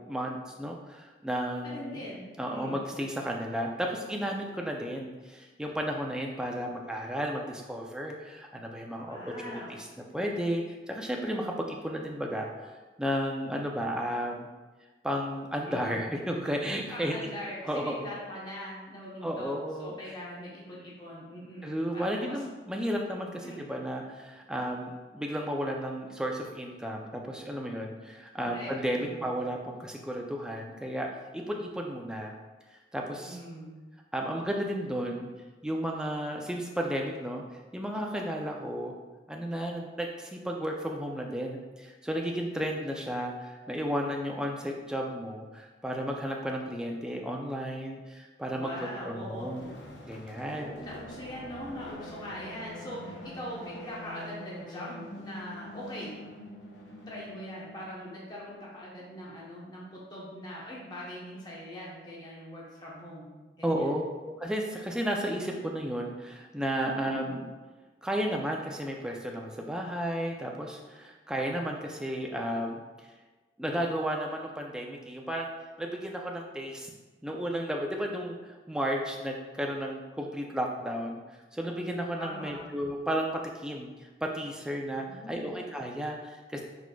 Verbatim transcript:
months 'no, ng oo, mag-stay sa kanila. Tapos ginamit ko na din yung panahon na yun para mag-aral, mag-discover, ano ba yung mga opportunities na puwede, tsaka siyempre makapag-ipon na din baga ng ano ba, um, pang-andar yung kay kay oo. Oo. True, para din nam mahirap naman kasi 'di ba na, um, biglang mawalan ng source of income tapos alam mo yun, um, pandemic pa, wala pang kasiguraduhan kaya ipon-ipon muna. Tapos, um, ang maganda din dun yung mga since pandemic 'no, yung mga kakilala ko ano na, nagsipag work from home na din. So nagiging trend na siya na iwanan yung on-site job mo para maghanap ka ng kliyente online, para mag-work from home, ganyan. Oo, kasi kasi nasa isip ko na yun na, um, kaya naman kasi may puwesto naman sa bahay tapos kaya naman kasi, um, nagagawa naman nung pandemic, eh, yung parang nabigyan ako ng taste nung unang laba 'di ba nung March nagkaroon ng complete lockdown. So nabigyan ako ng medyo parang patikim, pa-teaser na, "Ay okey kaya." Kas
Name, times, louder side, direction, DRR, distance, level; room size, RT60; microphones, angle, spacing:
voice 1, 0.1-2.0 2.4-9.2 9.4-9.9 10.1-12.5 13.0-14.5 15.0-17.2 17.6-18.0 19.2-19.9 21.6-32.3 32.9-33.4 34.1-35.3 35.6-37.4 37.7-38.9 39.3-49.7 50.0-50.7 63.6-67.5 68.0-72.8 73.6-75.5 75.8-76.9 77.2-81.2 81.5-83.9 84.2-86.6, equal, 5° right, 0 dB, 0.4 m, -33 dB
voice 2, 1.7-2.8 9.0-9.7 15.6-16.0 16.9-19.5 19.8-22.4 23.4-23.6 28.4-28.7 29.0-29.3 33.2-33.7 48.5-49.6 50.5-56.1 57.1-63.3 63.6-64.0 66.8-67.4 82.2-82.6 85.0-85.6, equal, 25° left, -6 dB, 0.8 m, -41 dB
Hoellische Harmonics Part II, 48.9-58.1, left 1 dB, 85° left, 0.7 m, -45 dB
4.6 x 4.1 x 2.2 m, 1.2 s
head